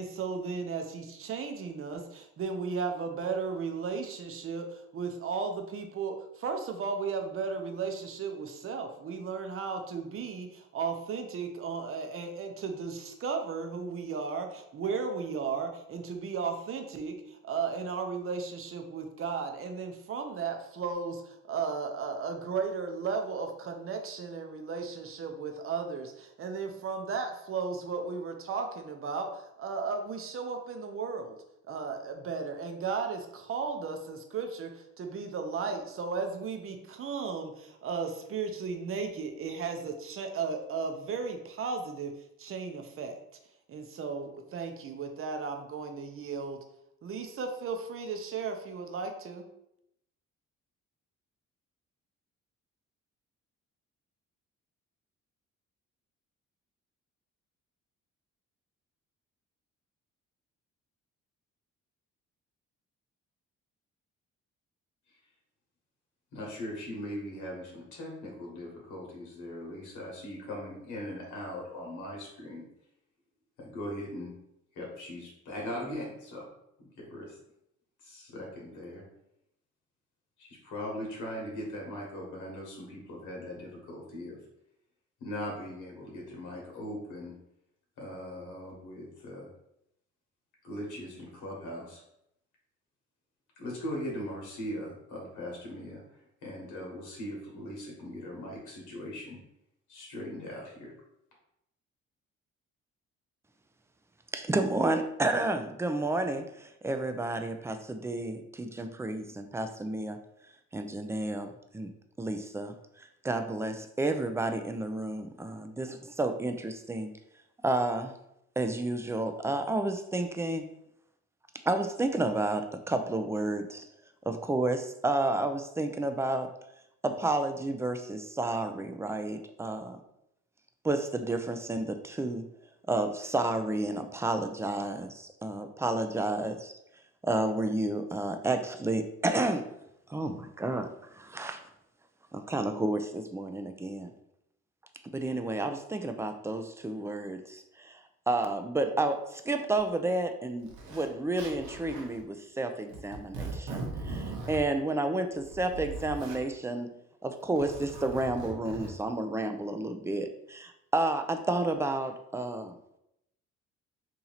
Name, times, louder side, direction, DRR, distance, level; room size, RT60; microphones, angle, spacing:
voice 1, 0.0-31.4 31.7-42.1 42.4-43.1 43.7-46.6 47.0-49.5, right 5 dB, 45° right, 5 dB, 0.6 m, -35 dB
voice 2, 66.3-72.6 73.6-74.3 74.7-76.5 76.8-77.4 78.0-79.0 80.4-84.4 85.2-87.3 88.0-89.5 90.6-92.0 93.6-96.0 96.4-99.4 99.9-100.9, left 1 dB, 85° left, -2 dB, 1.2 m, -40 dB
voice 3, 104.3-110.2 110.7-111.9 112.2-117.1 117.6-118.1 118.6-120.6 121.6-123.9 124.3-126.5 127.0-130.0 130.8-132.4 132.9-136.7 137.2-139.7 140.1-140.9 141.1-141.6 142.3-144.1 145.0-148.0 148.3-156.9 157.2-162.7, right 2 dB, 10° right, 7 dB, 0.3 m, -31 dB
Zipper (clothing), 149.7-149.8 150.7-151.1 151.4-152.2 152.9-154.6 155.3-156.4 157.4-158.9, right 3 dB, 85° right, 0.9 m, -39 dB
2.9 x 2.8 x 3.9 m, 0.80 s
cardioid pair, 90°, 30 cm